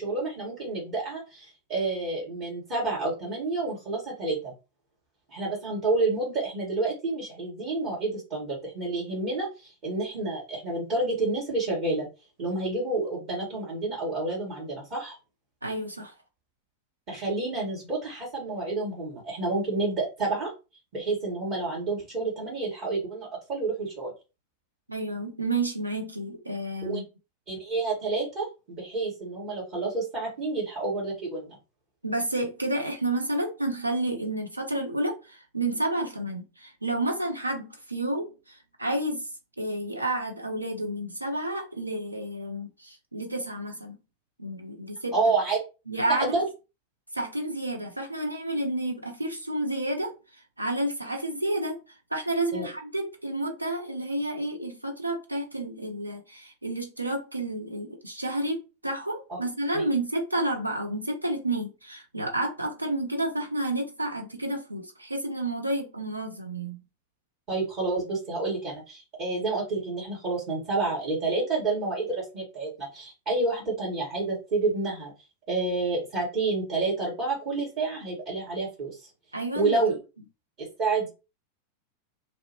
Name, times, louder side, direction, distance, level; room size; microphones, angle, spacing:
voice 1, 0.0-4.5 5.3-12.1 12.4-15.2 17.1-20.5 20.9-24.1 26.8-27.0 27.5-31.6 45.1-45.6 46.2-46.4 52.5-52.7 59.3-59.4 59.7-59.9 67.5-75.1 75.5-79.0 79.5-80.0 80.6-81.1, right 3 dB, 45° right, 1.2 m, -29 dB
voice 2, 15.6-16.1 24.9-27.1 32.0-39.3 39.6-44.0 44.4-45.1 45.9-46.3 47.1-50.1 50.6-66.8 79.3-79.8, right 1 dB, 90° right, 0.5 m, -30 dB
2.5 x 2.1 x 2.7 m
figure-of-eight pair, 90°, 0 cm